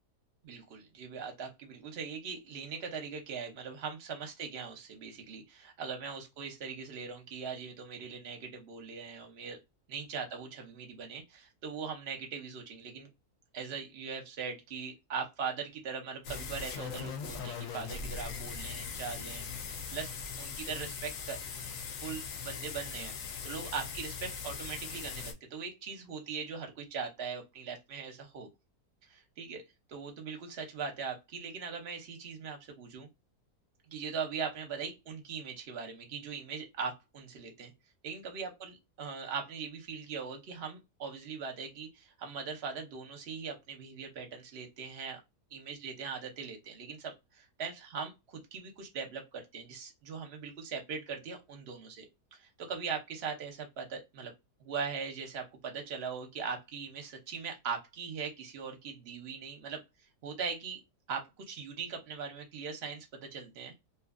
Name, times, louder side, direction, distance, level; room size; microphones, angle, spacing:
voice 1, 0.4-9.6 9.9-13.1 13.5-20.1 20.4-21.4 22.0-23.1 23.4-28.5 29.1-29.6 29.9-33.1 33.9-37.7 38.0-45.2 45.5-48.1 48.5-52.1 52.3-54.3 54.6-59.8 60.2-60.8 61.1-63.7, right 6 dB, 55° right, 0.8 m, -40 dB
sound 1, 16.2-25.3, left 5 dB, 65° left, 0.9 m, -40 dB
2.8 x 2.4 x 2.4 m
omnidirectional pair, 1.7 m